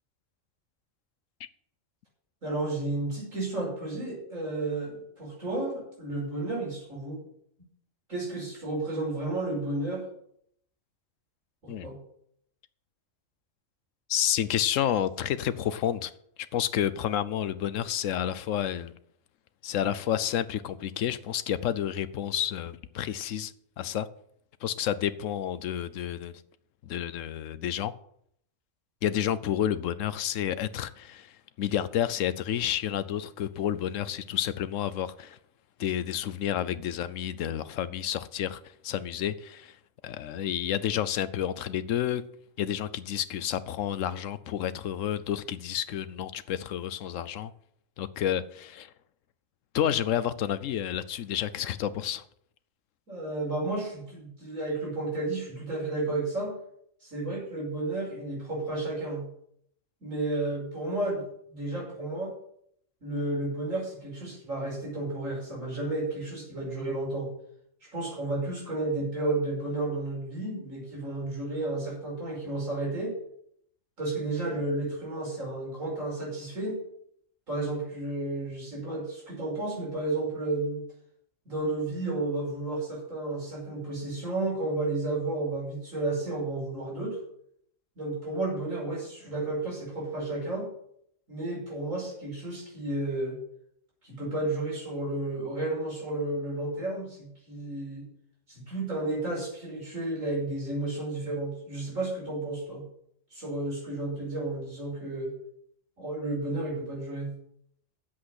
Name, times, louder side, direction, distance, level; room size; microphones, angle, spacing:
voice 1, 2.4-7.2 8.1-10.0 11.6-12.0 53.1-56.6 57.0-59.3 60.0-62.3 63.0-67.3 67.9-73.1 74.0-76.8 77.5-80.8 81.5-87.2 88.0-90.7 91.3-93.4 94.0-98.1 98.5-102.8 103.3-105.3 106.0-107.3, right 2 dB, 85° right, 5.8 m, -32 dB
voice 2, 14.1-16.1 16.5-18.9 19.6-23.5 23.8-24.1 24.6-26.3 26.8-27.9 29.0-35.4 35.8-39.8 40.0-42.2 42.6-47.5 48.0-48.9 49.7-52.2, left 10 dB, 80° left, 1.1 m, -30 dB
8.6 x 7.7 x 7.8 m
omnidirectional pair, 1.3 m